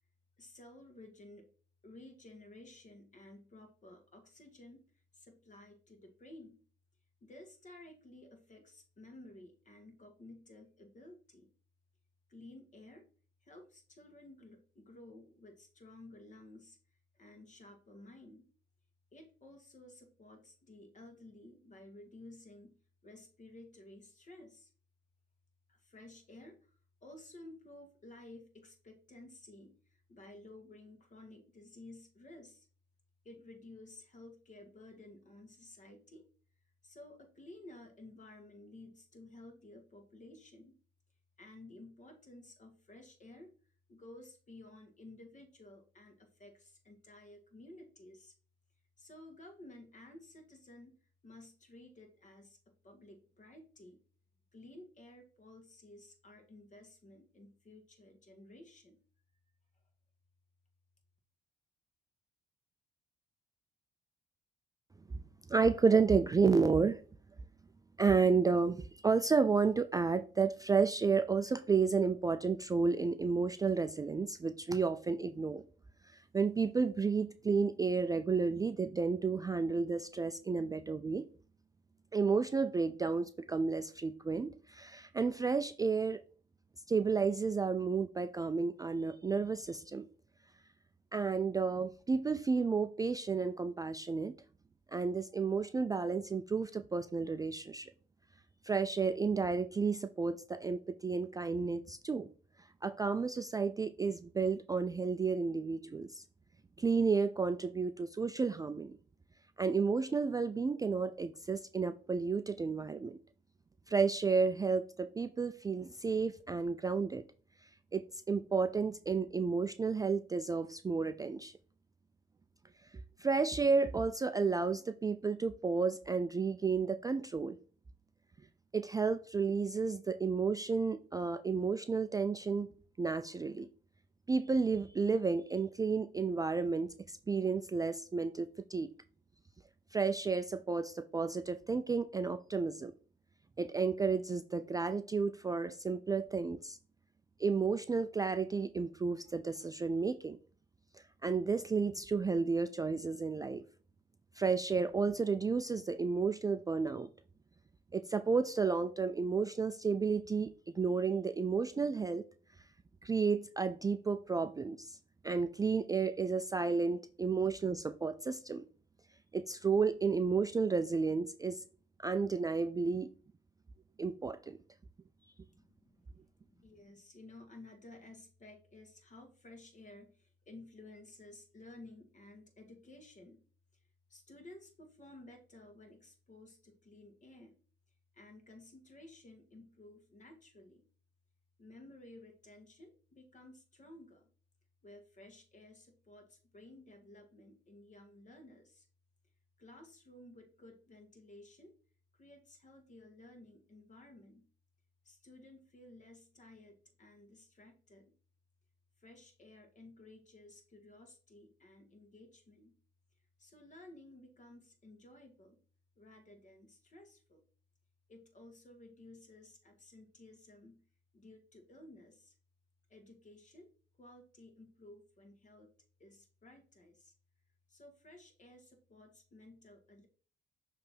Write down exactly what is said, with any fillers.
Cell regen- regeneration and proper oxygen supply to the brain. This directly affects memory and cognitive ability. Clean air helps children gl- grow with stronger lungs and sharper mind. It also supports the elderly by reducing respiratory stress. Fresh air also improves life expectancy by lowering chronic disease risk. It reduces healthcare burden on society. So a cleaner environment leads to healthier population, and the importance of fresh air goes beyond individual and affects entire communities. So government and citizen must treat it as a public priority. Clean air policies are investment in future generation. I couldn't agree more. And uh, also, I want to add that fresh air also plays an important role in emotional resilience, which we often ignore. When people breathe clean air regularly, they tend to handle the stress in a better way. Emotional breakdowns become less frequent, and fresh air stabilizes our mood by calming our ner- nervous system. And uh, people feel more patient and compassionate, and this emotional balance improves the personal relationship. Fresh air indirectly supports the empathy and kindness too. A calmer society is built on healthier individuals. Clean air contribute to social harmony, and emotional well-being cannot exist in a polluted environment. Fresh air helps the people feel safe and grounded. Its importance in emotional health deserves more attention. Fresh air also allows the people to pause and regain the control. It helps releases the emotion uh, emotional tension naturally. People live, living in clean environments experience less mental fatigue. Fresh air supports the positive thinking and optimism. It encourages the gratitude for simpler things. Emotional clarity improves the decision making, and this leads to healthier choices in life. Fresh air also reduces the emotional burnout. It supports the long term emotional stability. Ignoring the emotional health creates a deeper problems, and clean air is a silent emotional support system. Its role in emotional resilience is undeniably important. Yes, you know, another aspect is how fresh air influences learning and education. Students perform better when exposed to clean air, and concentration improves naturally. Memory retention becomes stronger, where fresh air supports brain development in young learners. Classroom with good ventilation creates healthier learning environment. Students feel less tired and distracted. Fresh air encourages curiosity and engagement. So learning becomes enjoyable rather than stressful. It also reduces absenteeism due to illness. Education quality improve when health is prioritized. So fresh air supports mental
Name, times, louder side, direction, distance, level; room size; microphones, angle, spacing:
voice 1, 0.4-1.5 1.8-4.8 5.1-6.6 7.2-11.5 12.3-13.1 13.4-16.8 17.1-18.5 19.1-22.8 23.0-24.7 25.7-32.7 33.2-36.2 36.8-40.7 41.4-43.5 43.9-48.3 49.0-50.9 51.2-54.0 54.5-59.0 175.5-176.0 176.4-183.4 184.1-187.6 188.1-190.8 191.6-194.3 194.8-198.9 199.6-201.7 202.1-204.5 205.1-208.1 209.0-212.7 213.4-215.6 216.0-217.4 218.1-220.8 221.1-222.3 222.9-223.7 224.0-225.7 226.0-227.1 227.7-230.1, left 2 dB, 40° left, 1.8 m, -55 dB
voice 2, 65.5-67.0 68.0-75.6 76.0-81.3 82.1-86.2 86.9-90.1 91.1-94.3 94.9-97.9 98.6-102.3 102.6-106.2 106.8-109.0 109.6-113.2 113.9-117.2 117.6-121.5 122.9-127.6 128.7-132.7 133.0-133.7 134.3-138.9 139.9-142.9 143.6-146.8 147.4-150.4 151.2-153.6 154.4-157.1 157.9-162.2 163.0-165.0 165.2-168.7 169.3-171.6 172.0-173.1 174.0-174.6, right 4 dB, 20° right, 0.3 m, -32 dB
6.7 x 3.3 x 4.3 m
cardioid pair, 90°, 20 cm